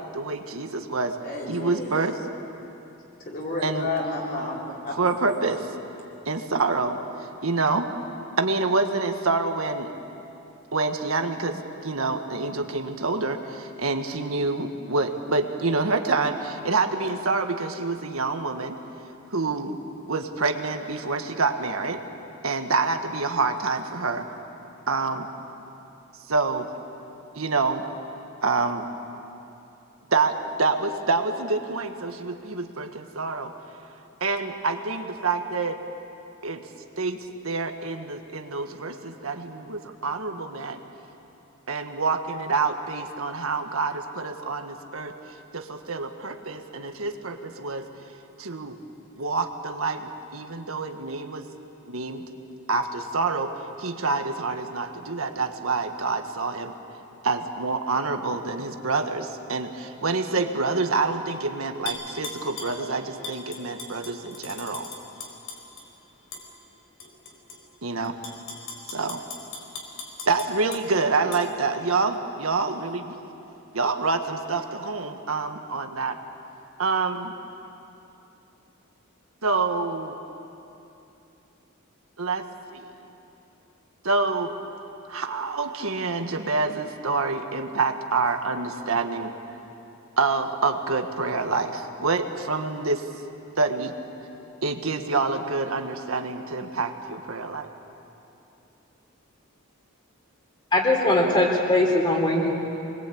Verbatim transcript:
the way Jesus was. He was birthed and for a purpose, in sorrow, you know? I mean, it wasn't in sorrow when, when she had him because, you know, the angel came and told her and she knew what, but, you know, in her time, it had to be in sorrow because she was a young woman who was pregnant before she got married, and that had to be a hard time for her. Um, so, you know, um, that that was that was a good point. So she was he was birthed in sorrow, and I think the fact that it states there in the in those verses that he was an honorable man, and walking it out based on how God has put us on this earth to fulfill a purpose, and if his purpose was to walk the life, even though his name was named after sorrow, he tried his hardest not to do that. That's why God saw him as more honorable than his brothers. And when he said brothers, I don't think it meant like physical brothers. I just think it meant brothers in general. You know? So that's really good. I like that. Y'all, y'all really, y'all brought some stuff to home um, on that. Um, so let's see. So how can Jabez's story impact our understanding of a good prayer life? What from this study, it gives y'all a good understanding to impact your prayer life? I just want to touch bases on when you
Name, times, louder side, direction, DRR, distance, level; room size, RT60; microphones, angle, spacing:
voice 1, 0.0-1.1 1.5-2.2 3.6-3.9 5.0-5.7 6.2-7.9 8.4-9.9 10.7-18.8 19.3-19.8 20.1-22.0 22.4-24.3 24.9-25.3 26.3-26.7 27.3-27.8 28.4-28.9 30.1-33.5 34.2-35.8 36.4-36.6 37.0-37.2 37.4-40.8 41.7-45.1 45.5-47.8 48.4-48.8 49.2-51.4 51.8-52.2 52.7-53.5 53.8-56.7 57.2-64.9 67.8-68.2 68.9-69.2 70.3-73.2 73.7-76.2 76.8-77.4 79.4-80.2 82.2-82.4 82.7-82.9 84.0-84.5 85.1-89.3 90.2-93.0 93.6-93.9 94.6-97.7, right 3 dB, 80° right, 5 dB, 1.5 m, -27 dB
voice 2, 1.2-1.9 3.3-4.6 4.8-5.0, left 2 dB, 45° left, -3 dB, 4.5 m, -30 dB
Tap / Glass, 61.9-62.8 63.2-65.8 66.3-66.4 67.0-67.6 68.0-70.8 71.3-71.4, left 3 dB, 60° left, 4.4 m, -38 dB
voice 3, 100.7-102.5, left 1 dB, 20° left, 1 dB, 3.9 m, -20 dB
25.5 x 21.0 x 8.6 m, 2.9 s
head